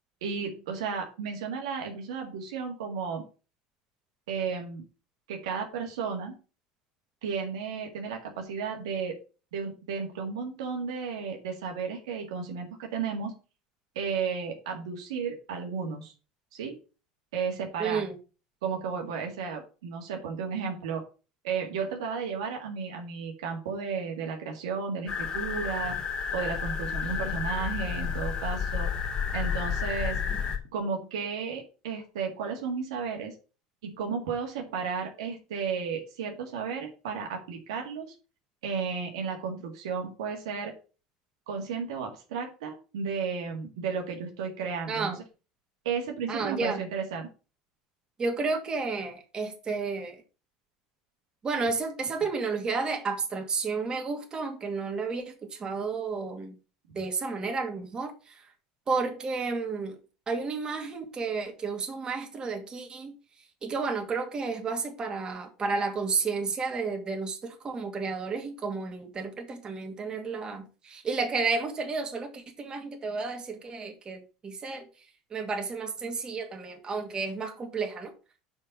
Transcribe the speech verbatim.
Y, o sea, menciona la, el proceso de abducción como em, que cada persona tiene, tiene la capacidad de, de, de entre un montón de, de saberes que, y conocimientos que tenemos, eh, abducir algunos, ¿sí? Eh, separar. Mm, Como que voy, puede ser, no sé, ponte un ejemplo. Eh, yo trataba de llevar a mi, a mi campo de, de la creación, de la escritura o de la construcción de un personaje, en todo caso. Entonces, como que, este, ¿cuáles son mis saberes y cómo puedo separar este, ciertos saberes para aplicarlos eh, en la construcción? Puede ser consciente o abstracta de, de lo que yo estoy creando. ah, Entonces, ese principio ah, me pareció ya. interesante. Yo creo que este, bueno, esa, esa terminología de abstracción me gusta, aunque no la había escuchado de esa manera a lo mejor, porque mm, hay una imagen que, que usa un maestro de aquí y que bueno, creo que es base para, para la conciencia de, de nosotros como creadores y como intérpretes también tenerla, y la que la hemos tenido, solo que esta imagen que te voy a decir que, que dice él, me parece más sencilla también, aunque es más compleja, ¿no?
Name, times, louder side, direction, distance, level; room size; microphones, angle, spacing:
voice 1, 0.2-3.2 4.3-4.8 5.3-6.4 7.2-9.2 9.5-13.3 14.0-16.1 16.5-16.8 17.3-18.0 18.6-21.0 21.4-26.0 26.3-28.9 29.3-30.2 30.7-33.3 33.8-38.1 38.6-40.7 41.5-45.2 45.9-47.3 56.9-57.0, right 6 dB, 80° right, 1.8 m, -33 dB
voice 2, 17.8-18.2 44.9-45.2 46.3-46.8 48.2-50.2 51.4-56.5 57.0-58.4 58.9-60.0 60.3-63.1 63.6-74.9 75.3-78.1, right 4 dB, 30° right, 2.2 m, -32 dB
sound 1, 25.1-30.6, left 6 dB, 35° left, 2.5 m, -31 dB
5.7 x 5.6 x 6.7 m
hypercardioid pair, 80°, 3 cm